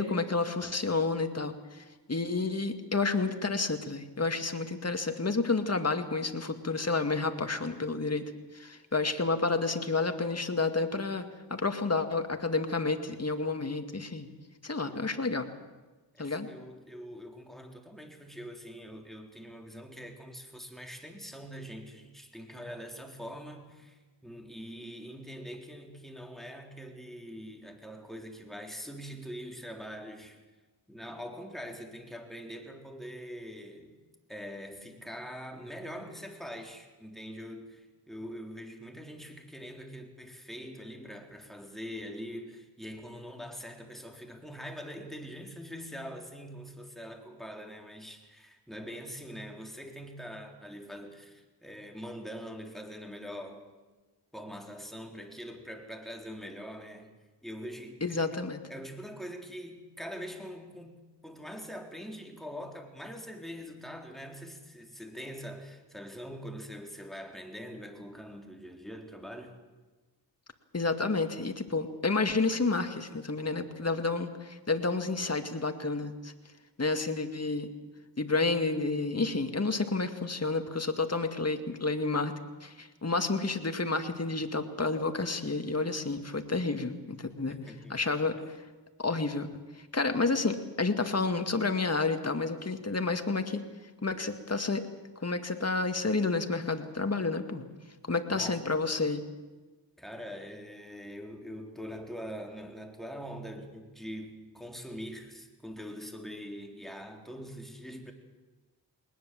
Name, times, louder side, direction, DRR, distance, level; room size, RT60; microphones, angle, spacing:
voice 1, 0.0-14.3 14.6-15.5 16.2-16.5 58.0-58.6 70.7-76.3 76.8-77.7 78.2-82.3 82.6-87.6 87.9-88.3 89.0-89.5 89.9-93.6 94.0-94.8 95.2-97.6 98.1-99.2, left 3 dB, 35° left, 7 dB, 2.2 m, -30 dB
voice 2, 16.2-30.4 30.9-34.0 34.3-53.7 54.3-58.3 58.7-69.5 87.5-88.0 98.3-98.8 100.0-108.1, equal, ahead, 3 dB, 3.7 m, -43 dB
21.0 x 20.0 x 7.8 m, 1.2 s
cardioid pair, 60°, 44 cm